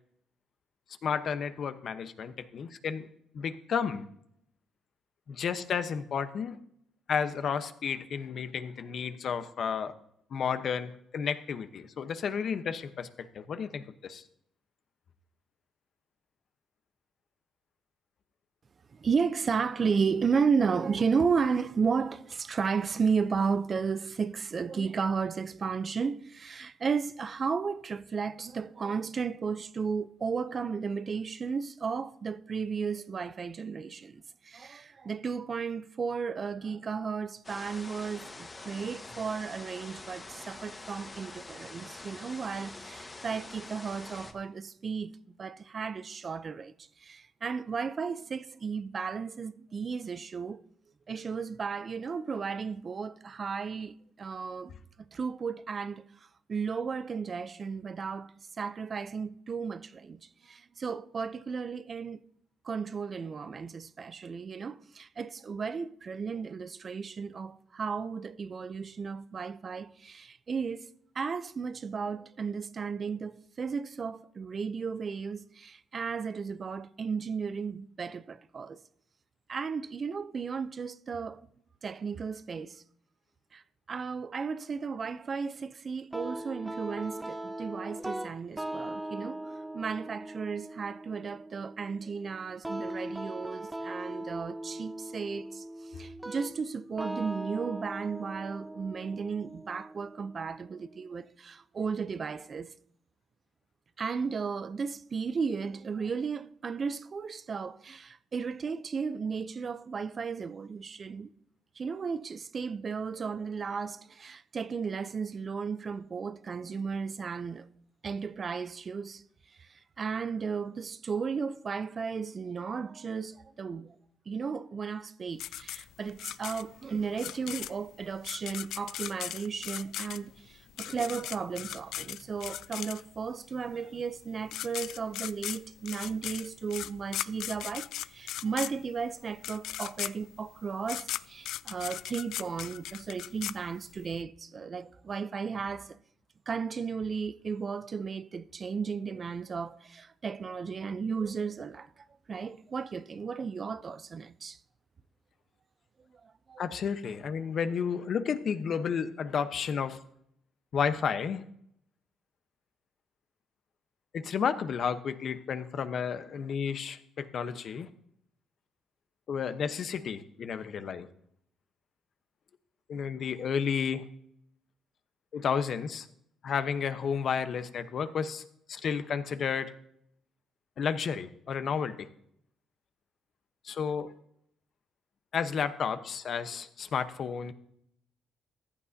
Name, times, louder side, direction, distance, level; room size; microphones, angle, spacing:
voice 1, 1.0-3.1 3.3-4.0 5.3-6.6 7.1-9.9 10.3-14.2 95.9-96.1 156.6-160.0 160.7-161.4 164.1-167.9 169.3-171.1 172.9-174.1 175.3-176.1 176.4-178.4 178.7-179.7 180.8-182.1 183.6-184.1 185.3-187.5, left 6 dB, 60° left, 0.9 m, -32 dB
voice 2, 18.9-45.1 45.4-46.7 47.0-50.6 51.1-54.7 55.0-56.0 56.5-62.2 62.6-70.9 71.1-78.8 79.5-81.5 81.8-82.8 83.5-83.6 83.9-89.4 89.7-95.6 96.0-102.7 104.0-111.3 111.8-117.7 118.0-119.2 119.6-123.9 124.3-146.0 146.5-154.6 156.5-156.6, right 5 dB, 40° right, 0.5 m, -34 dB
sound 1, 37.4-44.3, left 3 dB, 25° left, 1.4 m, -45 dB
sound 2, 86.1-101.1, right 1 dB, 10° right, 0.9 m, -40 dB
sound 3, 125.4-133.3 134.2-134.3 134.5-144.2, left 12 dB, 80° left, 0.3 m, -38 dB
15.0 x 11.5 x 2.7 m
cardioid pair, 90°, 0 cm